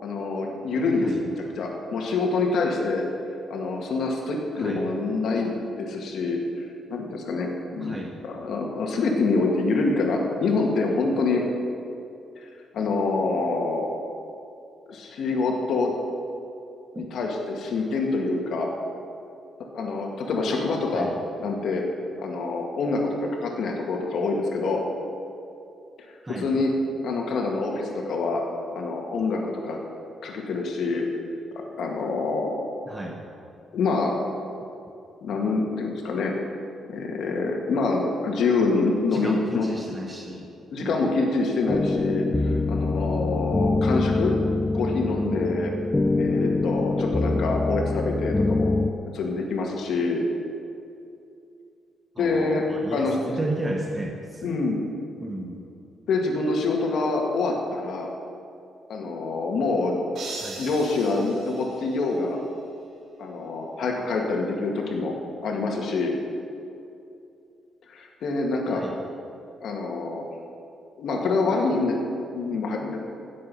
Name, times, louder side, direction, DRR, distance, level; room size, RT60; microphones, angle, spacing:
voice 1, 0.0-3.0 3.5-6.7 6.9-7.9 8.2-11.4 12.7-13.9 14.9-15.9 17.0-18.7 19.7-21.1 21.4-21.8 22.2-24.8 26.4-26.7 27.0-28.4 28.7-29.8 30.2-31.1 31.8-32.5 33.7-34.1 35.2-36.3 36.9-39.7 40.7-44.4 44.7-45.7 46.2-48.7 49.1-50.2 52.2-53.4 54.4-54.8 56.1-58.1 58.9-60.0 60.6-62.4 63.2-65.1 65.4-66.2 67.9-68.8 69.6-70.4 71.0-72.0 72.3-73.0, left 3 dB, 70° left, 0 dB, 2.1 m, -26 dB
voice 2, 7.8-8.1 16.9-17.0 20.9-21.2 26.2-26.5 32.9-33.2 39.1-40.5 40.8-41.0 52.2-54.6 55.2-55.6 60.4-60.7 68.7-68.9, right 1 dB, 15° right, 1 dB, 1.1 m, -33 dB
sound 1, 41.7-48.9, left 3 dB, 20° left, 0.5 m, -24 dB
sound 2, 60.2-62.5, right 3 dB, 70° right, 2.6 m, -39 dB
16.5 x 7.5 x 5.6 m, 2.6 s
cardioid pair, 115°, 0 cm